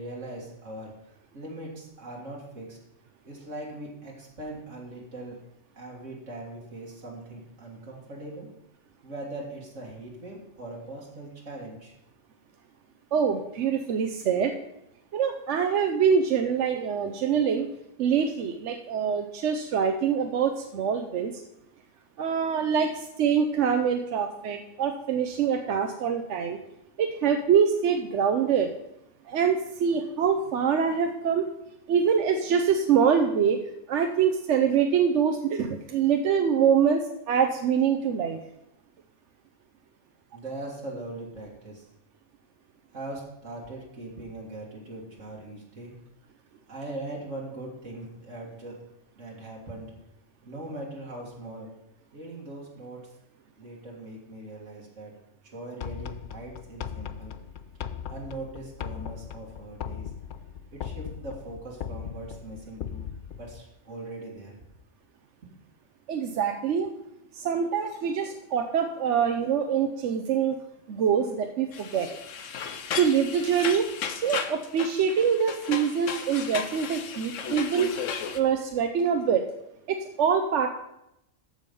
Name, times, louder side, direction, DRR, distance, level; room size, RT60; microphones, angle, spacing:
voice 1, 0.0-2.8 3.2-5.4 5.8-8.5 9.0-11.9 40.3-41.9 42.9-45.9 46.7-48.8 49.2-49.9 50.4-51.7 52.1-53.1 53.6-55.1 55.5-57.3 58.1-60.1 60.7-64.6, right 2 dB, 90° right, -3 dB, 2.4 m, -40 dB
voice 2, 13.1-14.5 15.1-17.7 18.0-21.4 22.2-26.6 27.0-28.7 29.3-31.5 31.9-33.6 33.9-38.4 66.1-66.9 67.3-70.6 70.9-72.2 72.9-73.9 74.2-78.0 78.3-79.4 79.9-80.7, right 7 dB, 70° right, 6 dB, 1.0 m, -25 dB
sound 1, 55.8-63.6, left 9 dB, 60° left, 0.5 m, -38 dB
sound 2, 71.7-78.4, left 7 dB, 85° left, 1.2 m, -35 dB
14.0 x 5.1 x 5.3 m, 0.84 s
omnidirectional pair, 1.3 m